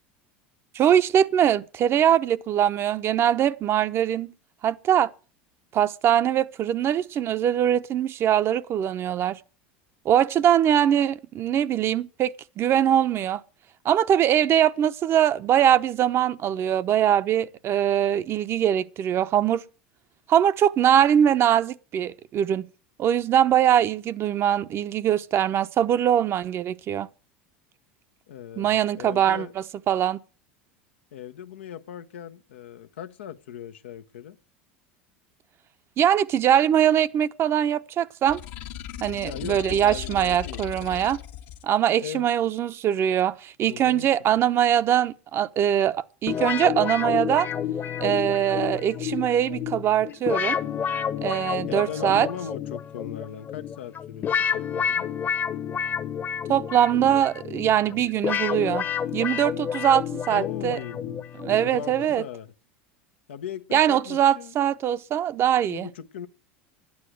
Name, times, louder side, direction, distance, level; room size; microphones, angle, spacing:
voice 1, 0.7-4.3 4.6-5.1 5.7-9.4 10.0-13.4 13.8-19.6 20.3-22.7 23.0-27.1 28.6-30.2 36.0-38.4 39.0-41.2 41.6-46.0 46.2-47.5 48.0-50.6 51.2-52.3 56.5-58.9 59.1-60.8 61.4-62.2 63.7-65.9, right 10 dB, 45° right, 0.8 m, -22 dB
voice 2, 28.3-29.5 31.1-34.4 39.2-41.0 42.0-42.3 43.7-44.4 51.7-55.1 60.3-61.2 61.5-62.5 63.3-64.6 65.7-66.3, left 9 dB, 80° left, 0.9 m, -38 dB
sound 1, 38.3-41.6, left 11 dB, 65° left, 1.2 m, -38 dB
sound 2, 46.3-62.2, left 8 dB, 35° left, 1.1 m, -30 dB
11.5 x 9.6 x 7.7 m
hypercardioid pair, 85°, 6 cm